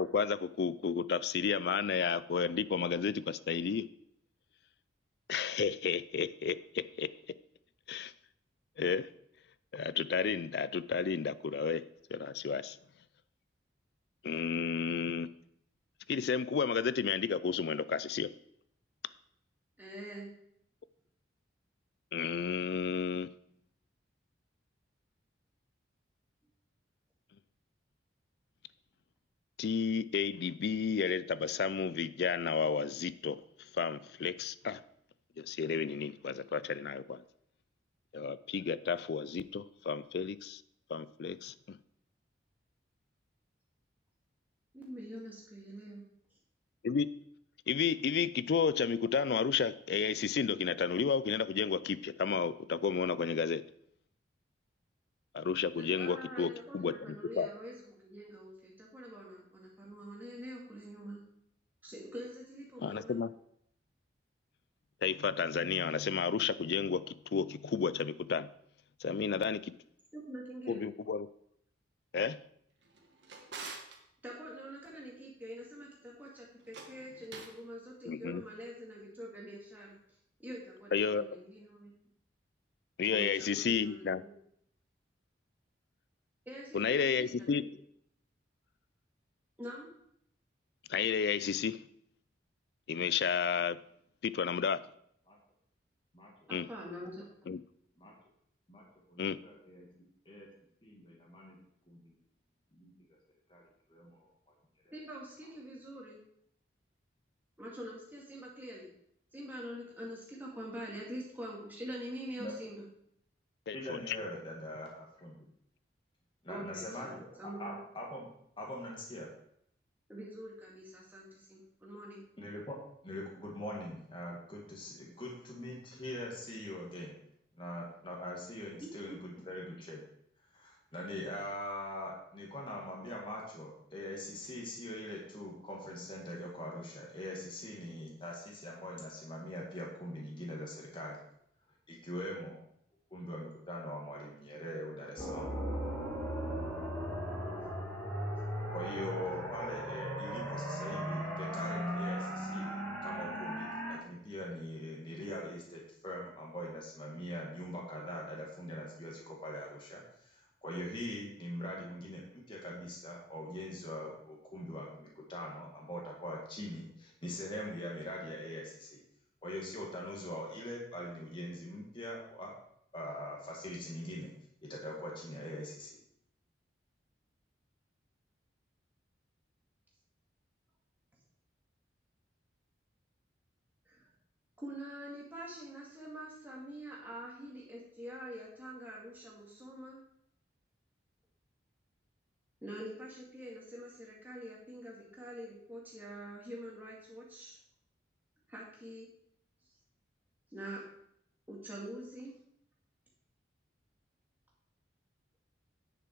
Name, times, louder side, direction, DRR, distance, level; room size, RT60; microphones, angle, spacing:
voice 1, 0.0-3.9 5.3-7.1 7.9-8.1 8.8-9.1 9.7-11.8 12.1-12.8 14.2-15.3 16.1-18.3 22.1-23.3 29.6-33.4 33.7-34.8 35.4-37.2 38.1-40.6 40.9-41.8 46.8-47.1 47.7-53.6 55.3-57.5 62.8-63.3 65.0-68.5 69.0-69.8 70.7-71.3 72.1-72.4 78.0-78.4 80.9-81.3 83.0-84.2 86.7-87.6 90.9-91.8 92.9-93.8 94.2-94.8 96.5-96.7 97.5-97.6 99.2-99.4 113.7-114.2, left 6 dB, 60° left, 18 dB, 0.3 m, -32 dB
voice 2, 19.8-20.3 44.7-46.0 55.7-61.2 61.8-63.2 70.1-70.9 74.2-80.0 80.4-81.9 83.1-84.3 86.5-87.7 89.6-89.9 96.5-97.3 104.9-106.2 107.6-108.9 109.3-112.9 116.5-117.8 120.1-122.3 128.8-129.2 183.9-184.1 184.6-190.0 192.6-197.6 198.5-199.1 200.5-200.8 201.5-202.3, equal, 10° right, -4 dB, 2.2 m, -45 dB
Drawer open or close, 72.8-74.0 76.6-77.6, right 4 dB, 75° right, 1.6 m, -47 dB
voice 3, 98.7-99.9 100.3-100.5 100.8-101.6 101.9-102.0 102.8-102.9 103.5-103.6 103.9-104.3 104.9-105.0 112.4-112.5 113.7-115.4 116.4-118.3 118.6-119.3 122.4-122.8 123.0-127.1 127.5-130.0 130.5-141.2 141.9-142.6 143.1-145.5 148.7-169.0 169.4-172.5 172.9-174.3 174.6-175.9, left 1 dB, 25° left, -2 dB, 2.0 m, -43 dB
sound 1, 145.2-154.0, equal, 10° left, 2.3 m, -37 dB
9.6 x 6.8 x 4.6 m, 0.71 s
head